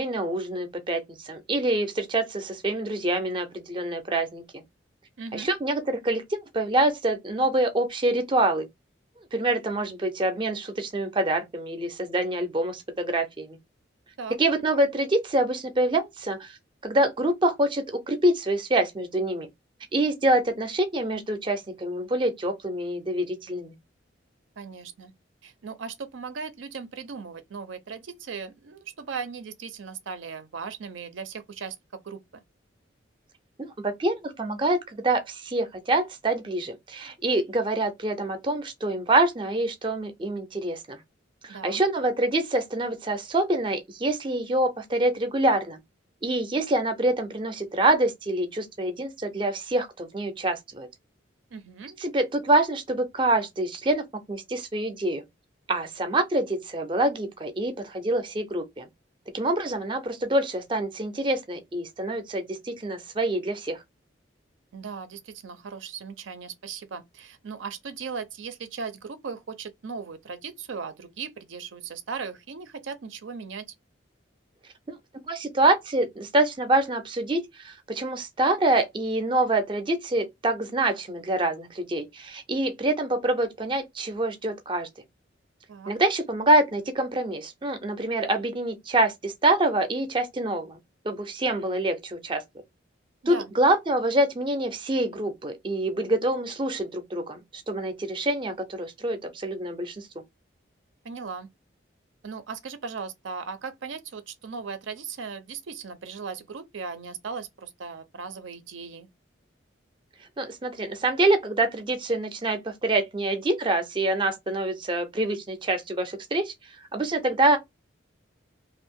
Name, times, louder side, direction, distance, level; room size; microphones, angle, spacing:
voice 1, 0.0-4.6 5.3-8.7 9.3-13.6 14.4-16.6 16.8-19.5 19.9-23.7 33.6-41.0 41.4-45.8 46.2-50.9 52.0-55.2 55.7-58.9 59.3-63.8 74.9-75.0 75.3-84.9 85.9-90.8 91.0-92.4 93.3-100.1 110.4-117.6, right 1 dB, 25° right, 0.5 m, -26 dB
voice 2, 5.2-5.5 14.2-14.4 24.6-25.1 25.4-32.4 41.5-41.8 51.5-51.9 64.7-73.6 85.7-85.9 93.2-93.5 101.0-101.5 102.2-109.1, right 5 dB, 80° right, 0.5 m, -38 dB
2.6 x 2.4 x 3.5 m
head